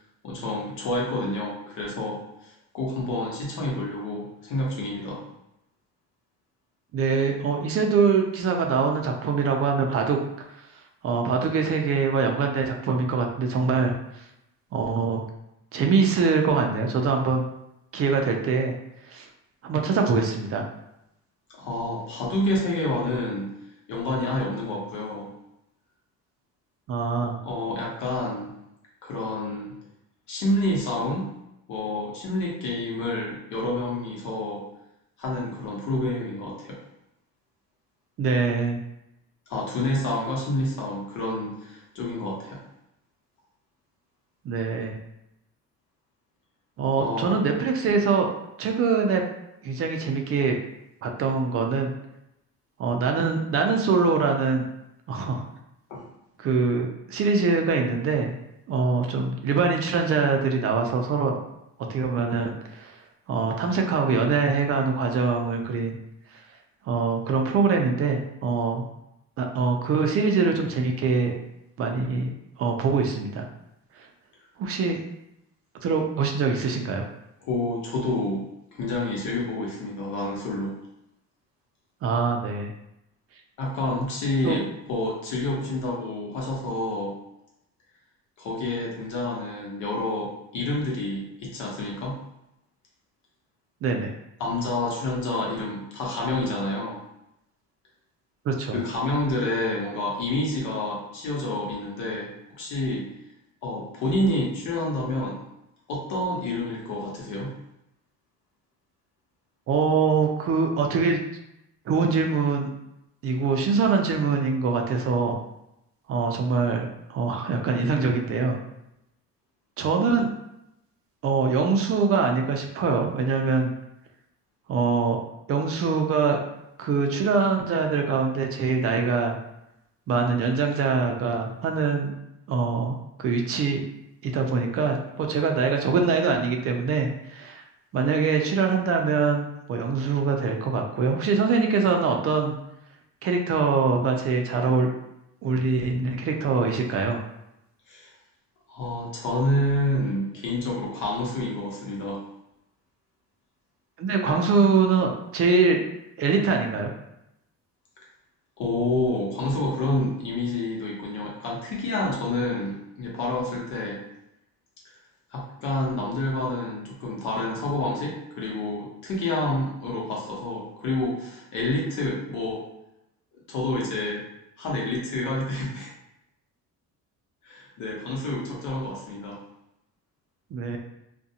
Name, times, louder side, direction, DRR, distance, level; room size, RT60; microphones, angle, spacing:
voice 1, 0.2-5.2 21.5-23.5 23.9-25.3 27.2-28.5 29.0-29.7 30.3-31.3 31.7-34.6 35.2-36.8 39.5-42.6 47.0-47.3 55.9-56.0 77.4-78.5 78.7-80.8 83.6-87.1 88.4-92.2 94.4-97.0 98.7-103.1 103.6-105.4 105.9-107.5 147.9-148.1 148.7-152.2 154.3-154.4 158.6-164.0 165.3-172.6 173.5-174.2 174.6-175.9 177.4-179.4, left 1 dB, 75° left, -2 dB, 0.9 m, -28 dB
voice 2, 6.9-10.2 11.0-13.9 14.7-15.2 15.7-17.5 17.9-18.7 19.1-19.3 19.6-20.6 26.9-27.4 38.2-38.8 44.4-45.0 46.8-48.3 48.6-49.2 49.6-50.6 51.0-51.9 52.8-54.6 55.1-55.5 56.4-58.3 58.7-61.4 61.9-62.9 63.3-66.0 66.9-68.8 69.4-71.4 71.8-72.3 72.6-73.5 74.6-75.0 75.8-77.0 82.0-82.7 84.4-84.6 93.8-94.1 98.5-98.8 109.7-111.2 111.9-112.7 113.2-115.4 116.1-118.6 119.8-120.3 121.2-123.7 124.7-125.2 125.5-126.4 126.8-129.4 130.1-132.1 132.5-133.8 134.2-137.6 137.9-142.5 143.2-144.9 145.4-147.2 154.0-155.8 156.2-156.9 180.5-180.8, right 4 dB, 50° right, 3 dB, 0.5 m, -23 dB
2.5 x 2.2 x 2.7 m, 0.83 s
cardioid pair, 120°, 30 cm